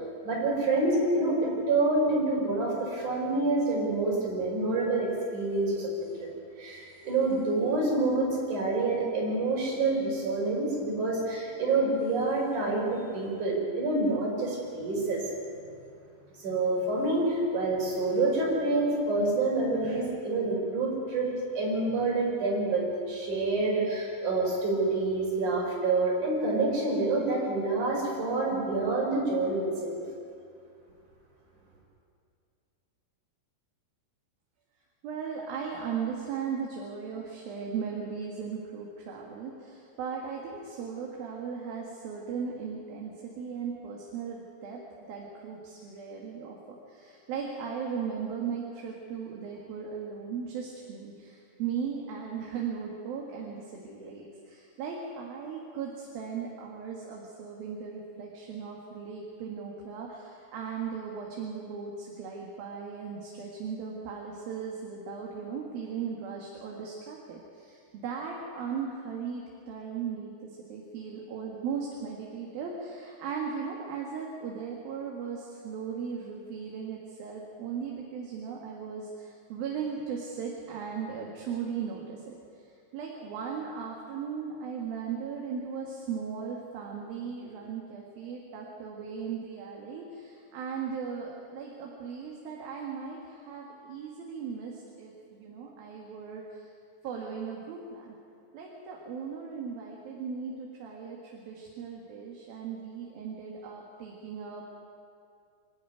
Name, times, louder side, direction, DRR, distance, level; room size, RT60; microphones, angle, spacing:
voice 1, 0.2-5.9 6.2-6.3 6.6-15.2 16.4-30.0, right 2 dB, 50° right, -2 dB, 6.5 m, -27 dB
voice 2, 35.0-44.8 45.1-82.4 82.9-96.7 97.0-98.2 98.5-104.7, right 6 dB, 70° right, -1 dB, 3.6 m, -37 dB
25.0 x 13.5 x 9.4 m, 2.4 s
omnidirectional pair, 4.6 m